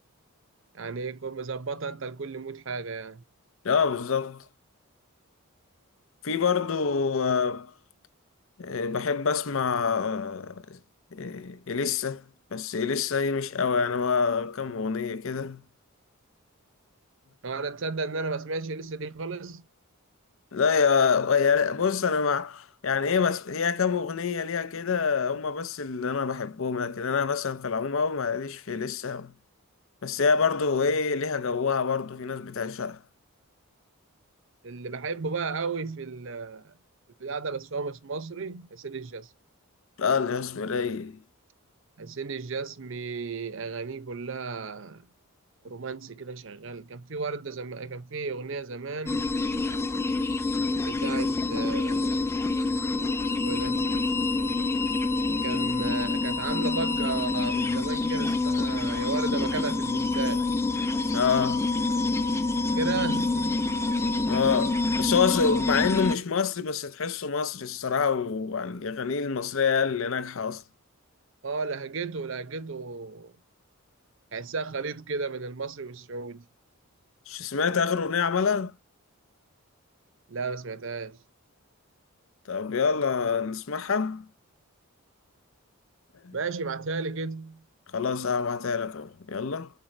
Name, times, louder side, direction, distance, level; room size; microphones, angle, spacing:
voice 1, 0.7-3.2 17.4-19.6 34.6-36.7 37.2-39.3 42.0-45.1 45.6-49.4 50.8-52.4 53.4-53.9 55.4-60.5 62.6-63.6 71.4-73.3 74.3-76.5 80.3-81.2 86.3-87.6, right 4 dB, 55° right, 0.7 m, -34 dB
voice 2, 3.6-4.4 6.2-7.7 8.6-10.8 11.1-12.2 12.5-15.6 20.5-29.3 30.0-33.0 40.0-41.2 61.1-61.7 62.7-62.8 64.3-70.6 77.3-78.7 82.5-84.3 86.2-86.4 87.9-89.7, left 5 dB, 65° left, 0.6 m, -26 dB
sound 1, 49.1-66.2, left 3 dB, 10° left, 0.6 m, -27 dB
7.4 x 4.8 x 3.2 m
head